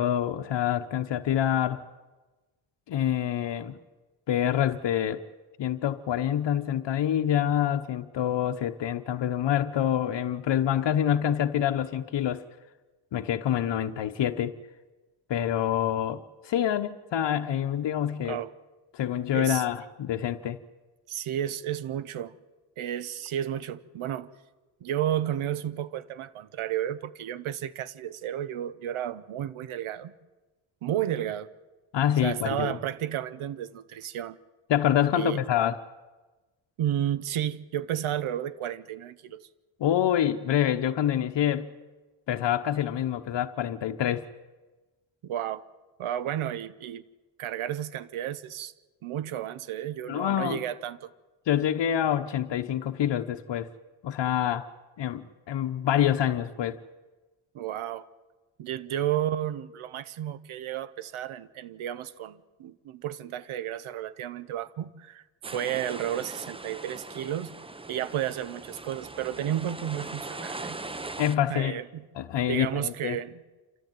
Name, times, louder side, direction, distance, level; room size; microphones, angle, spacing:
voice 1, 0.0-1.8 2.9-3.8 4.3-5.2 5.6-12.4 13.1-14.5 15.3-18.4 18.9-20.6 31.9-32.8 34.7-35.8 39.8-41.7 42.3-44.3 50.1-50.6 51.5-53.7 54.0-54.7 55.0-56.8 71.2-71.8 72.1-73.2, left 10 dB, 60° left, 0.9 m, -26 dB
voice 2, 21.1-22.3 22.8-24.3 24.8-30.1 30.8-31.5 32.2-34.4 35.1-35.4 36.8-39.4 45.2-45.7 46.0-47.0 47.4-48.7 49.0-51.1 57.5-58.1 58.6-67.5 67.9-70.8 71.5-72.0 72.5-73.4, right 11 dB, 80° right, 1.0 m, -32 dB
sound 1, 65.4-71.4, right 2 dB, 10° right, 0.6 m, -40 dB
28.0 x 13.5 x 9.0 m
wide cardioid pair, 140°, 48 cm